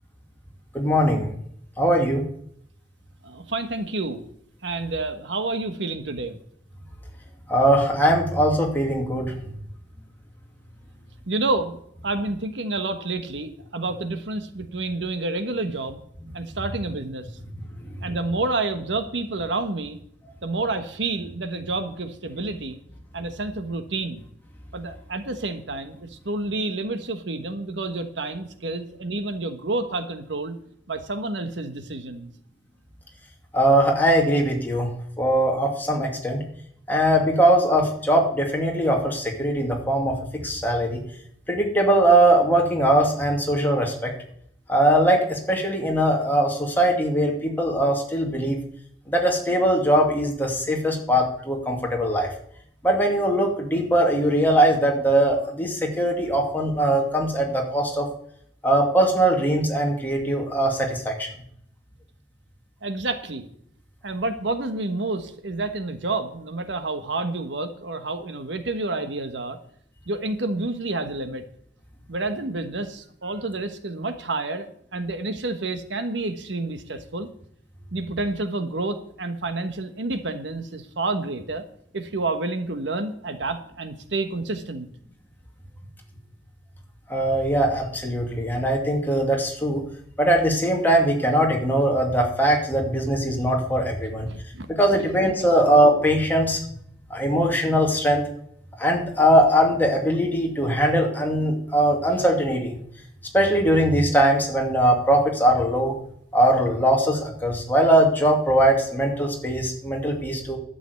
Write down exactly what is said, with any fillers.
Good morning. How are you? Uh, Fine, thank you. And uh, how are you feeling today? Uh, I'm also feeling good. You know, I've been thinking a lot lately about the difference between doing a regular job and starting a business. And the more I observe people around me, the more I feel that a job gives stability and a sense of routine. But the, at the same time, it slowly limits your freedom because your time, skills, and even your growth are controlled by someone else's decisions. Uh, I agree with you for of some extent, uh, because of job definitely offers security in the form of a fixed salary, predictable uh, working hours, and social respect. Uh, like especially in a, a society where people uh, still believe that a stable job is the safest path to a comfortable life. But when you look deeper, you realize that the this security often uh, comes at the cost of uh, personal dreams and creative uh, satisfaction. Exactly. And what bothers me most is that in a job, no matter how hard you work or how innovative your ideas are, your income usually has a limit. Whereas in business, although the risk is much higher and the initial phase can be extremely stressful, the potential for growth and financial independence is far greater if you are willing to learn, adapt, and stay consistent. Uh, yeah, absolutely. And I think uh, that's true. But at the same time, we cannot ignore uh, the fact that business is not for everyone because it depends uh, uh, patience, uh, emotional strength, and, uh, and the ability to handle un, uh, uncertainty, especially during these times when uh, profits are low or losses occurs, while a job provides mental space, mental peace to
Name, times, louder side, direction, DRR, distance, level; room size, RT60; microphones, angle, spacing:
voice 1, 0.7-1.3 1.8-2.2 7.5-9.4 33.5-34.9 35.2-36.4 36.9-41.0 41.5-44.1 44.7-48.6 49.1-52.3 52.8-58.1 58.6-61.3 87.1-89.8 90.2-94.3 94.8-96.6 97.1-98.3 98.8-102.8 103.3-105.9 106.3-110.6, right 1 dB, 10° left, 0 dB, 2.5 m, -21 dB
voice 2, 3.2-4.2 4.6-6.4 11.3-11.8 12.0-16.0 16.3-17.3 18.0-20.0 20.4-22.8 23.1-24.2 24.7-30.6 30.9-32.3 62.8-63.4 64.0-69.6 70.1-71.4 72.1-77.3 77.9-81.6 81.9-84.9 94.3-94.7 95.4-95.5, right 2 dB, 85° right, 9 dB, 1.2 m, -29 dB
11.5 x 7.0 x 8.2 m, 0.67 s
head